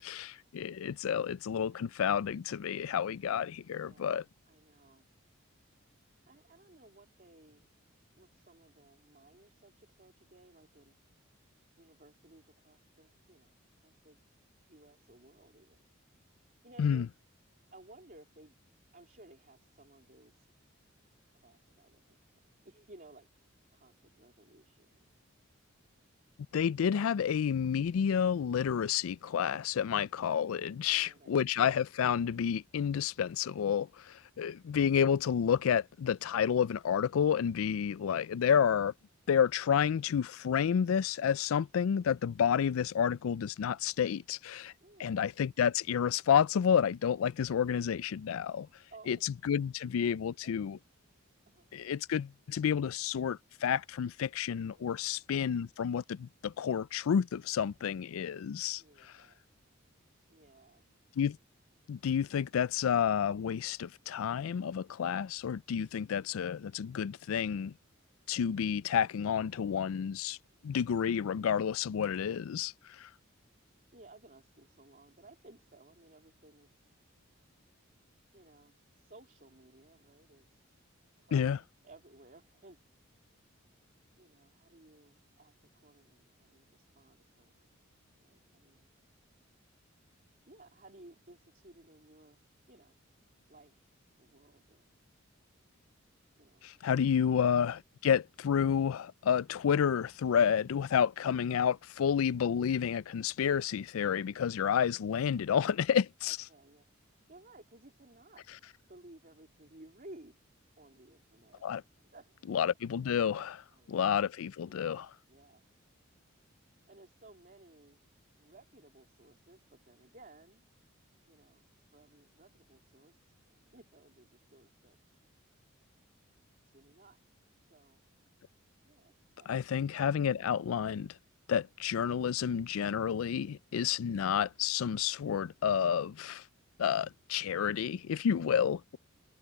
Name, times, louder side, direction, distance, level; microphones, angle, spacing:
voice 1, 0.0-4.2 16.8-17.1 26.5-38.9 39.3-44.7 45.0-48.7 49.1-50.8 51.7-58.8 61.2-61.4 61.9-67.7 68.3-70.4 70.6-73.1 81.3-81.6 96.6-106.4 111.6-111.8 112.5-115.1 129.5-131.1 131.5-136.4 136.8-139.0, left 8 dB, 85° left, 0.4 m, -30 dB
voice 2, 3.8-4.1 4.5-5.1 5.6-7.7 8.2-11.0 11.8-14.2 14.7-15.8 16.2-17.1 17.7-18.6 18.9-20.5 21.3-22.3 22.6-23.3 23.7-25.2 25.9-26.2 30.8-31.3 44.8-45.3 48.9-49.3 50.4-50.6 51.4-51.7 52.5-52.6 54.8-55.1 58.8-59.4 60.3-60.9 73.9-77.0 78.3-80.7 81.2-82.8 84.2-87.7 88.2-88.9 90.5-92.4 92.7-93.0 93.5-94.9 96.4-96.6 106.2-110.4 110.8-111.6 111.9-112.6 113.7-114.1 114.4-115.9 116.9-118.0 118.4-120.6 121.3-125.2 126.6-127.2 127.5-128.0 128.8-129.5 133.3-133.6, right 2 dB, 45° right, 3.3 m, -58 dB
head